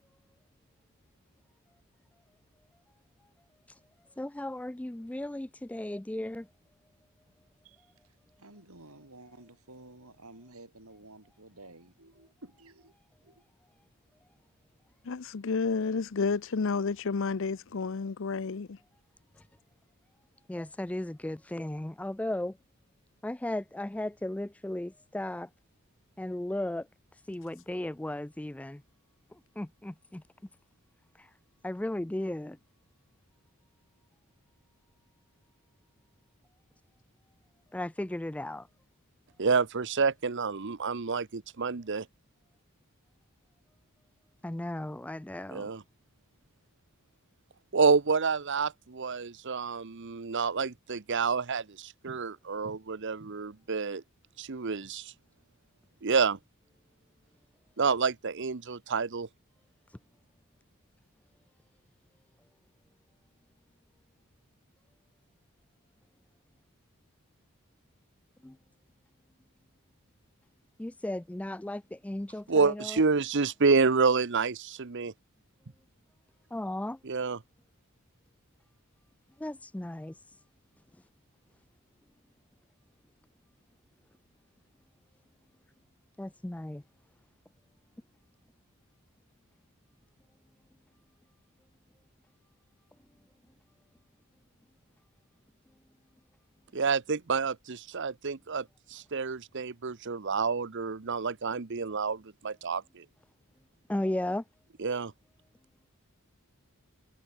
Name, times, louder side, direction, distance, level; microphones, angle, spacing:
voice 1, 4.2-6.5 20.5-22.6 23.2-25.5 26.2-26.9 27.3-28.8 29.3-30.2 31.2-31.3 31.6-32.6 37.7-38.7 44.4-45.7 68.4-68.6 70.8-73.0 76.5-77.0 79.4-80.1 86.2-86.8 103.9-104.4, left 1 dB, 5° left, 0.3 m, -35 dB
voice 2, 8.4-12.9 13.2-13.4, right 2 dB, 80° right, 7.8 m, -52 dB
voice 3, 15.0-18.8, left 4 dB, 60° left, 0.6 m, -30 dB
voice 4, 39.4-42.1 45.5-45.8 47.7-54.0 54.4-55.1 56.0-56.4 57.8-59.3 72.5-75.1 77.0-77.4 96.7-103.0 104.8-105.1, right 4 dB, 55° right, 0.8 m, -28 dB
head